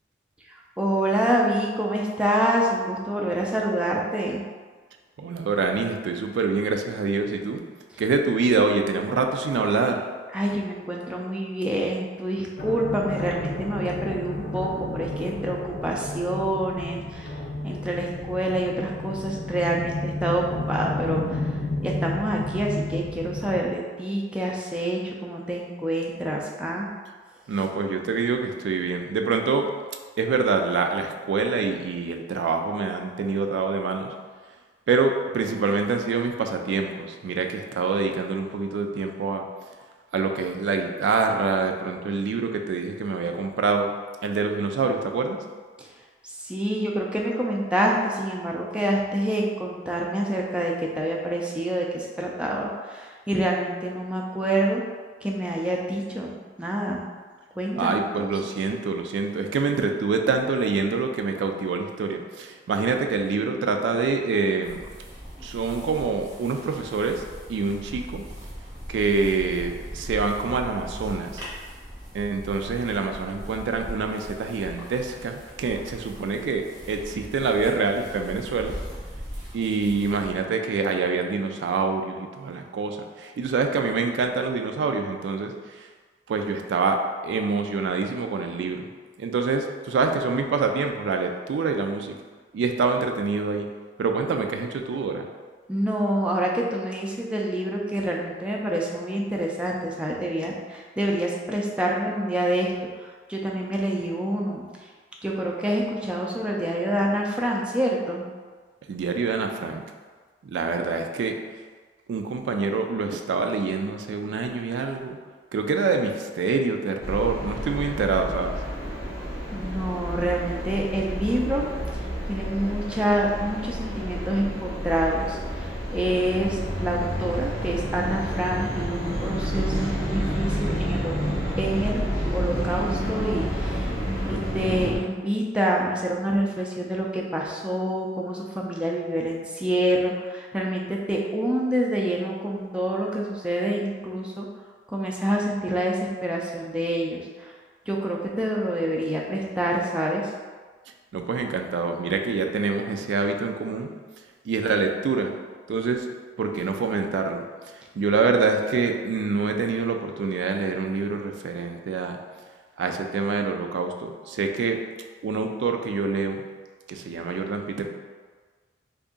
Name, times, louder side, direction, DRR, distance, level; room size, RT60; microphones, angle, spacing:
voice 1, 0.5-4.4 10.3-26.9 45.8-45.9 46.2-54.8 55.2-57.0 57.6-58.3 95.7-104.6 105.2-108.2 119.5-121.7 122.3-131.2 131.6-132.0 132.3-133.9 134.3-144.5 144.9-147.5 147.9-150.3, right 1 dB, 5° right, -2 dB, 0.4 m, -27 dB
voice 2, 5.2-7.6 8.0-10.0 27.5-29.7 30.2-34.1 34.9-39.5 40.1-43.9 44.2-45.4 57.8-64.8 65.4-67.2 67.5-68.2 68.9-71.4 72.1-78.7 79.5-85.5 86.3-87.0 87.2-88.9 89.2-92.1 92.5-93.7 94.0-95.3 108.9-109.8 110.4-111.3 112.1-115.2 115.5-118.5 151.1-153.9 154.5-155.3 155.7-156.1 156.4-157.4 158.0-162.2 162.8-164.8 165.2-166.4 166.9-167.9, right 4 dB, 85° right, 5 dB, 0.3 m, -26 dB
sound 1, 12.6-23.7, left 2 dB, 60° left, 0.5 m, -32 dB
sound 2, 64.6-80.4, equal, 20° right, 0.7 m, -40 dB
sound 3, 117.0-135.0, equal, 15° left, 0.7 m, -29 dB
2.7 x 2.5 x 3.6 m, 1.4 s
head